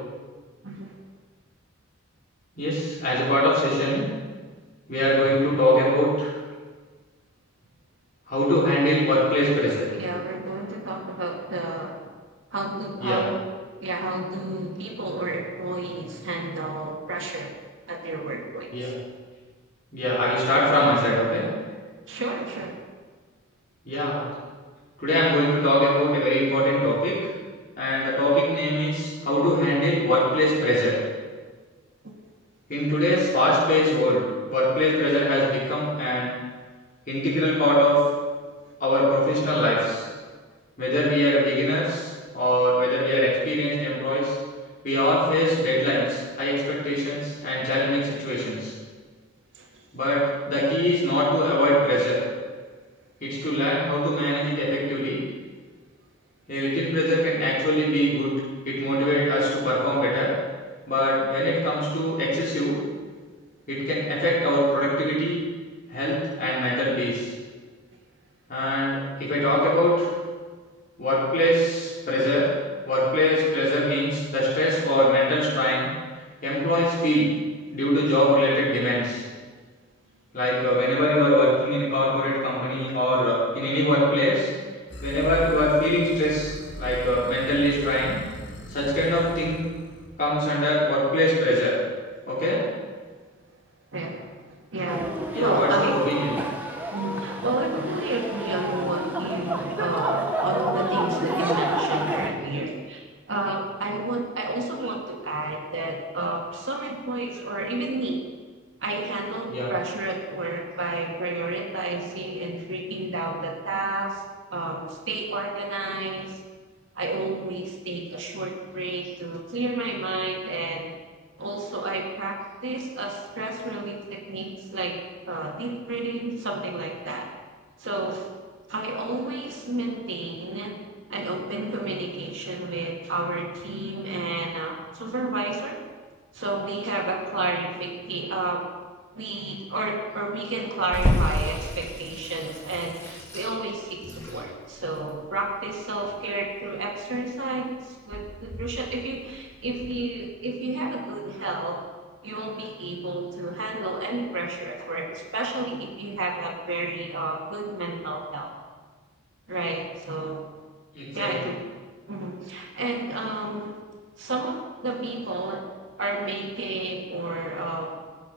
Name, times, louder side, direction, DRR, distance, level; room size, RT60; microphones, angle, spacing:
voice 1, 0.6-1.0 9.9-12.1 12.5-13.4 13.8-17.5 17.9-18.9 22.1-22.8 32.0-32.1 33.1-33.3 49.5-49.8 93.9-96.0 96.6-108.2 108.8-114.2 114.5-116.4 117.0-120.9 121.4-125.0 125.3-127.3 127.8-128.3 128.7-130.8 131.1-135.8 136.3-138.7 139.1-151.8 152.2-158.5 159.5-160.5 161.1-161.6 162.1-163.8 164.2-165.7 166.0-167.9, right 2 dB, 65° right, 1 dB, 2.0 m, -31 dB
voice 2, 2.6-4.1 4.9-6.3 8.3-9.9 13.0-13.2 18.7-18.9 19.9-21.5 23.8-24.3 25.0-27.1 27.8-31.0 32.7-34.2 34.5-36.3 37.1-38.0 38.8-40.1 40.8-44.4 44.8-48.7 49.9-52.2 53.2-55.2 56.5-58.3 58.6-60.3 60.9-62.8 63.7-65.4 65.9-67.3 68.5-70.1 71.0-72.5 72.8-75.9 76.4-77.2 77.7-79.2 80.3-84.5 85.0-88.2 88.7-89.6 90.2-91.8 92.3-92.6 95.3-96.3 109.5-109.7 160.9-161.5, left 1 dB, 45° left, -9 dB, 5.1 m, -23 dB
sound 1, 84.9-90.1, left 1 dB, 60° left, 1.7 m, -39 dB
sound 2, 94.9-102.3, right 1 dB, 10° right, 1.3 m, -29 dB
Water tap faucet / Sink (filling or washing), 140.9-149.9, left 1 dB, 15° left, 2.6 m, -31 dB
17.5 x 8.6 x 6.5 m, 1.4 s
head